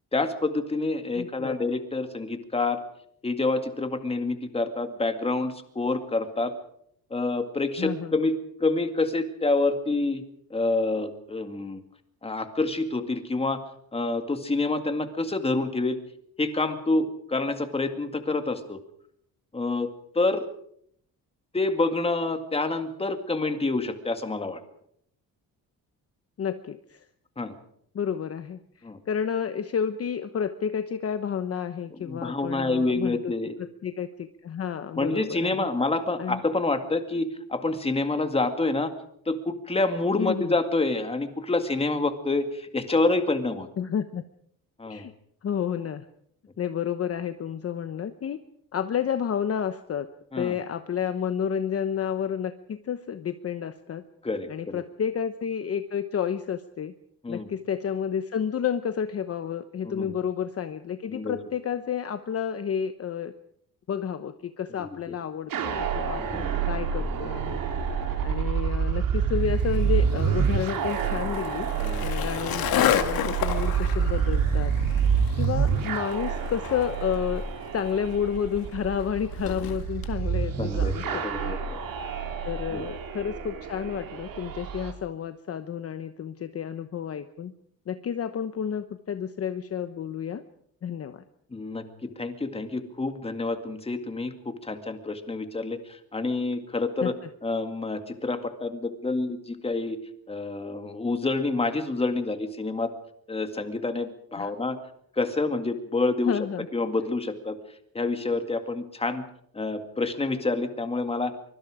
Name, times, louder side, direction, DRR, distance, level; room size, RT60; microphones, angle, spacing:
voice 1, 0.1-2.8 3.2-6.5 7.1-8.3 8.6-10.2 10.5-11.8 12.2-13.6 13.9-16.0 16.4-18.8 19.5-20.5 21.5-24.6 27.4-27.6 28.8-29.0 32.0-33.6 35.0-38.9 39.3-43.7 44.8-45.0 50.3-50.5 54.2-54.8 57.2-57.5 59.8-60.1 61.1-61.3 64.8-64.9 66.2-66.6 71.8-72.1 80.6-81.8 82.7-82.8 91.5-97.1 97.4-100.0 100.3-102.9 103.3-104.8 105.1-106.4 106.7-107.6 107.9-109.2 109.5-111.3, left 3 dB, 15° left, 7 dB, 2.1 m, -27 dB
voice 2, 1.1-1.6 7.8-8.1 26.4-27.1 27.9-33.3 33.6-35.7 36.2-36.4 40.2-40.5 43.8-44.2 44.9-45.1 45.4-46.1 46.6-48.4 48.7-50.1 50.4-54.0 54.5-56.9 57.3-63.3 63.9-67.6 68.2-71.7 72.0-74.7 75.4-77.4 77.7-81.5 82.4-87.5 87.9-90.4 90.8-91.2 97.0-97.3 104.4-104.5 106.2-106.7, left 8 dB, 40° left, 9 dB, 1.0 m, -30 dB
sound 1, 65.5-84.9, right 7 dB, 65° right, 3.3 m, -28 dB
Skateboard, 69.6-80.1, left 10 dB, 80° left, 2.2 m, -32 dB
24.5 x 23.5 x 5.0 m, 0.68 s
cardioid pair, 145°, 35 cm